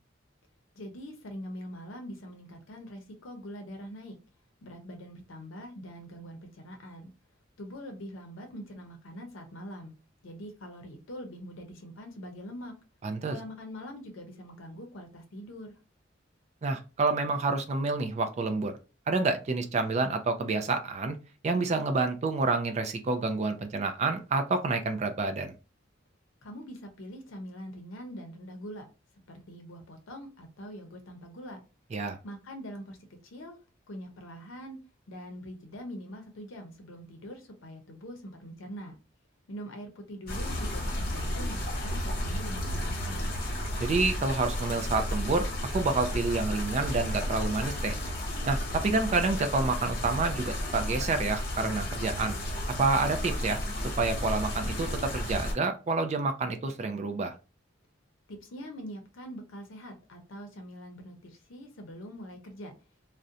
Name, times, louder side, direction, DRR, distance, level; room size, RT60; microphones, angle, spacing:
voice 1, 0.7-4.2 4.6-7.1 7.6-9.9 10.2-12.7 13.3-15.8 26.4-28.9 29.3-31.6 32.2-33.0 33.2-33.6 33.9-34.8 35.1-39.0 39.5-43.3 58.3-62.7, equal, 90° left, 4 dB, 0.6 m, -43 dB
voice 2, 13.0-13.4 16.6-18.7 19.1-21.2 21.4-25.5 31.9-32.2 43.8-45.5 45.7-48.0 48.5-52.4 52.8-53.6 54.0-57.3, right 3 dB, 35° right, 7 dB, 0.3 m, -28 dB
sound 1, 40.3-55.5, left 1 dB, 50° left, 0.8 m, -33 dB
2.4 x 2.1 x 2.6 m, 0.32 s
head